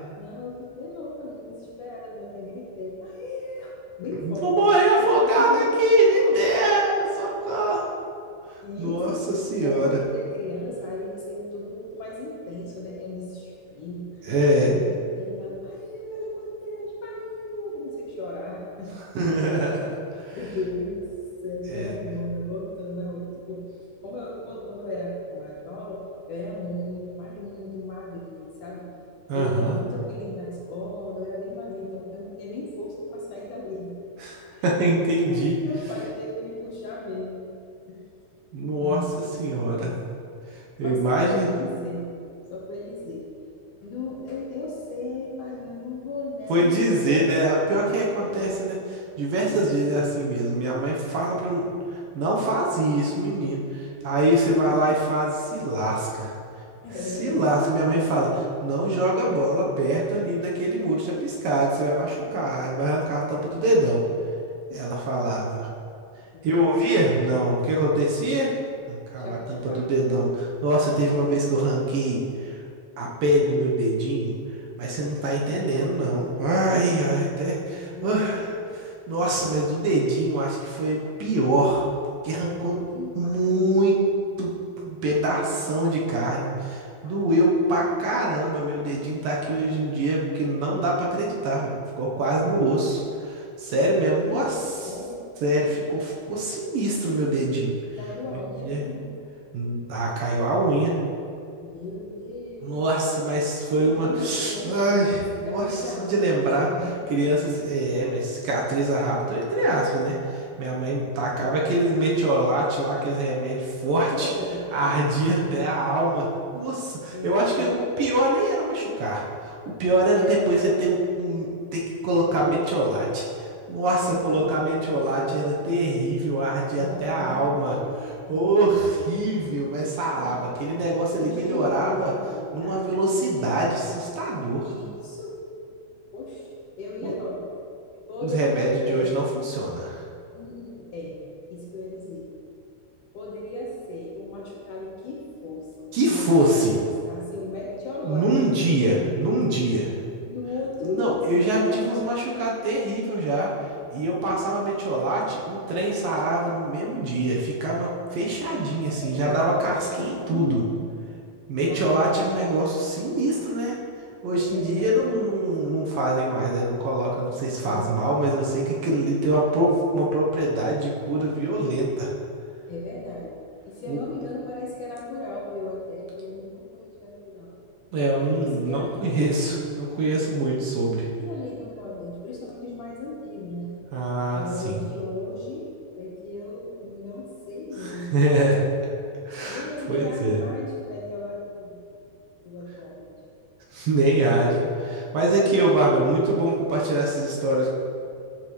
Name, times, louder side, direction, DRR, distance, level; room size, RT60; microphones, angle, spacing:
voice 1, 0.1-4.5 5.0-5.6 6.1-6.5 7.0-7.4 8.6-14.3 14.6-18.9 19.5-19.7 20.3-21.1 21.4-23.6 24.0-26.0 26.3-28.9 29.3-34.2 34.5-34.7 35.2-37.4 37.9-38.0 38.8-40.1 40.8-42.2 42.5-43.3 43.8-47.3 48.2-48.5 54.7-55.0 56.8-57.4 58.0-58.3 59.3-59.4 64.7-65.1 66.3-67.1 69.2-69.9 71.0-71.4 75.7-76.1 78.0-78.6 82.5-83.7 87.0-87.3 87.5-88.0 92.8-93.0 94.2-95.2 98.0-99.1 101.6-102.8 103.8-105.0 105.3-106.9 111.2-111.7 114.1-115.2 117.1-117.8 120.2-120.9 124.0-124.5 126.8-129.0 130.1-130.5 131.1-132.8 133.3-133.8 134.6-135.4 136.1-136.5 136.8-137.4 138.1-139.2 140.3-141.2 141.5-142.3 143.1-148.8 149.6-149.7 150.3-152.1 158.8-160.8 161.6-162.6 164.4-164.9 167.6-168.0 172.7-173.3 173.7-177.6 178.3-179.3 181.2-183.7 184.3-188.2 189.5-192.1 192.4-193.1, left 2 dB, 65° left, -4 dB, 2.5 m, -35 dB
voice 2, 4.2-7.8 8.5-9.1 9.5-10.0 14.2-14.7 19.0-20.0 20.3-20.4 21.7-21.9 29.3-29.8 34.2-35.6 38.5-39.9 40.5-41.5 46.5-56.3 57.2-64.0 64.7-65.7 66.4-68.6 68.9-72.6 73.0-74.3 74.8-78.5 79.1-81.9 82.2-82.7 83.2-84.0 84.4-94.6 95.4-97.7 98.3-98.4 98.6-98.8 99.5-101.0 102.6-114.3 114.7-116.3 116.5-127.8 128.3-132.1 132.5-134.7 137.0-137.1 138.2-140.0 145.9-146.7 148.0-149.9 150.8-153.5 153.9-160.6 161.5-163.8 164.2-172.1 173.9-174.0 177.9-181.1 183.9-184.7 187.8-188.6 189.3-189.6 189.9-190.4 193.7-197.7, right 1 dB, 70° right, -3 dB, 2.6 m, -24 dB
13.5 x 7.7 x 3.3 m, 2.5 s
omnidirectional pair, 4.5 m